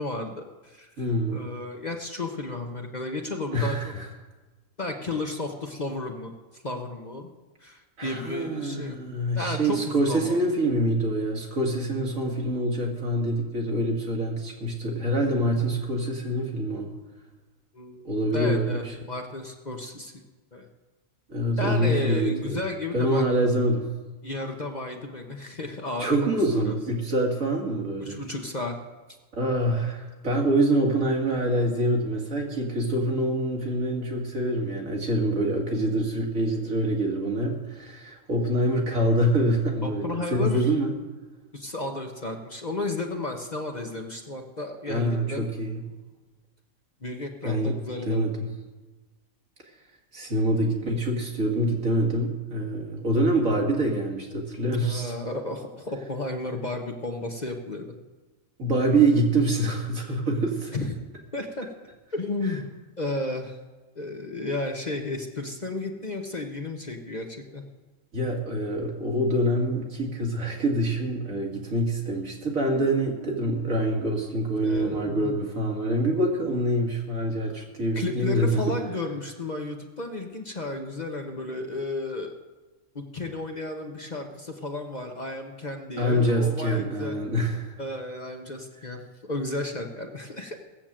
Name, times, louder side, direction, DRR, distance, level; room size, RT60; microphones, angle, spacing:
voice 1, 0.0-3.9 4.8-7.3 7.6-9.0 9.3-10.4 17.7-20.1 20.5-20.7 21.6-23.2 24.2-26.1 26.5-26.7 28.0-28.8 39.8-40.7 41.5-45.4 47.0-48.2 54.8-57.9 60.7-60.9 61.3-61.7 62.1-62.7 63.0-63.6 64.0-67.6 74.6-75.4 77.9-82.3 82.9-87.2 87.8-90.6, left 2 dB, 35° left, 3 dB, 1.1 m, -33 dB
voice 2, 1.0-1.5 3.5-4.1 8.0-16.9 18.0-18.9 21.3-22.6 22.9-23.8 26.0-28.2 29.3-40.9 44.9-45.8 47.4-47.8 48.0-48.5 50.1-55.1 58.6-60.7 62.5-62.6 68.1-78.6 86.0-87.7, right 1 dB, 70° right, 0 dB, 2.6 m, -25 dB
17.5 x 8.0 x 7.5 m, 1.2 s
omnidirectional pair, 1.4 m